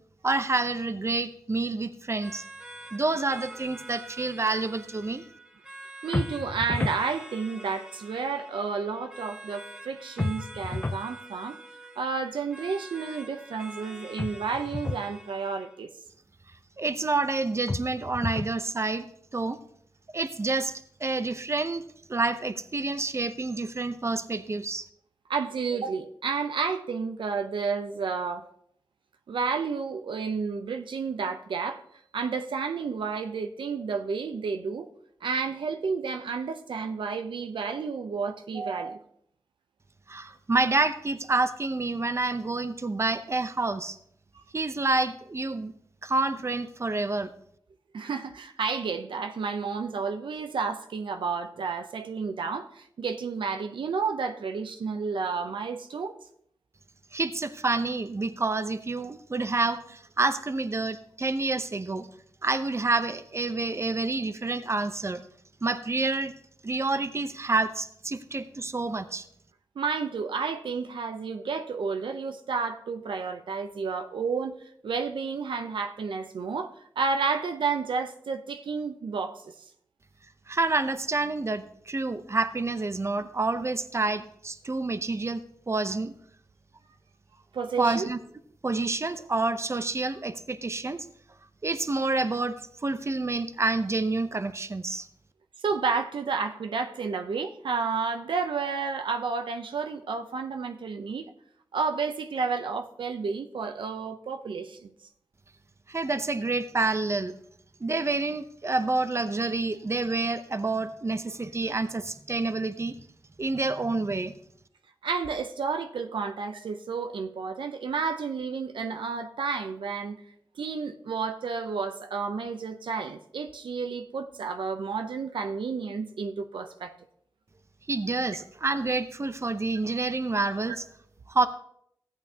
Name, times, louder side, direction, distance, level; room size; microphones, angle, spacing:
voice 1, 0.2-2.4 2.9-5.2 16.8-19.1 19.3-19.6 20.1-20.7 21.0-21.8 22.1-24.9 40.1-44.0 44.5-45.7 46.0-47.3 57.1-62.1 62.4-65.2 65.6-66.3 66.6-69.3 80.5-86.1 87.8-88.2 88.6-91.1 91.6-92.6 92.8-95.1 105.9-107.3 107.8-113.0 113.4-114.3 127.9-130.8 131.3-131.5, right 3 dB, 35° right, 0.7 m, -28 dB
sound 1, 2.2-15.8, right 2 dB, 10° right, 1.2 m, -46 dB
voice 2, 6.0-11.6 12.0-15.9 25.3-28.4 29.3-31.8 32.1-34.9 35.2-39.0 44.3-44.4 47.9-56.2 69.8-74.6 74.8-79.5 83.2-83.3 87.5-88.1 95.6-101.3 101.7-104.9 115.0-120.2 120.6-126.9, right 5 dB, 85° right, 0.6 m, -31 dB
sound 2, 6.1-7.0 10.2-11.1 14.2-15.1 17.7-18.6, left 2 dB, 20° left, 0.4 m, -31 dB
14.5 x 8.7 x 2.8 m
cardioid pair, 55°, 8 cm